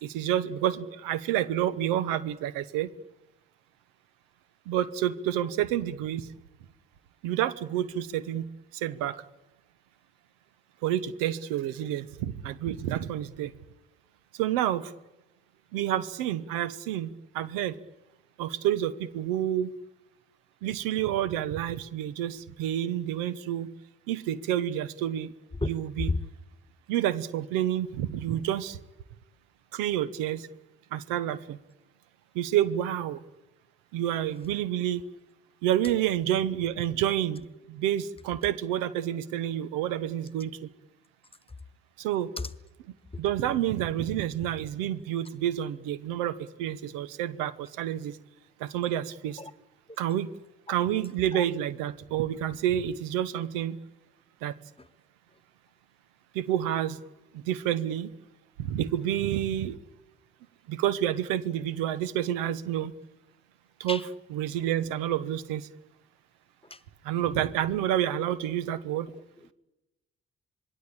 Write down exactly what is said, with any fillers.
It is just because I feel like we all we all have it, like I said. But so to some certain degrees, you would have to go through certain setback for it to test your resilience. Agreed, that one is there. So now we have seen, I have seen, I've heard of stories of people who literally all their lives were just pain. They went through. If they tell you their story, you will be you that is complaining. You will just clean your tears and start laughing. You say, "Wow, you are really, really, you are really, really enjoying. You're enjoying based compared to what that person is telling you or what that person is going through." So, does that mean that resilience now is being built based on the number of experiences or setback or challenges that somebody has faced? Can we can we label it like that, or we can say it is just something that people has differently? It could be because we are different individuals. This person has you know tough resilience and all of those things and all of that. I don't know whether we are allowed to use that word.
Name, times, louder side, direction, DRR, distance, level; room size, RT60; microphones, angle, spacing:
voice 1, 0.0-2.9 4.7-6.3 7.2-8.4 8.7-9.2 10.8-13.5 14.4-14.9 15.7-17.7 18.4-19.7 20.6-23.7 24.1-25.3 25.7-26.1 26.9-28.8 29.7-30.5 30.9-31.6 32.3-33.2 33.9-35.0 35.6-37.4 37.7-40.6 42.0-42.3 43.2-48.2 48.6-49.4 50.0-50.3 50.7-53.8 54.4-54.5 56.3-57.0 57.3-58.1 58.6-59.8 60.7-62.9 63.8-64.0 64.3-65.7 67.0-69.1, right 11 dB, 80° right, 16 dB, 1.1 m, -29 dB
voice 2, 25.5-25.7 26.0-26.2 42.4-42.5 43.1-43.2 49.2-49.5 49.9-50.0 51.3-51.4 54.8-54.9 63.9-64.0 64.8-64.9 66.6-66.8 69.4-69.5, left 3 dB, 15° left, 15 dB, 1.7 m, -33 dB
26.5 x 21.0 x 8.7 m, 1.0 s
hypercardioid pair, 45°, 32 cm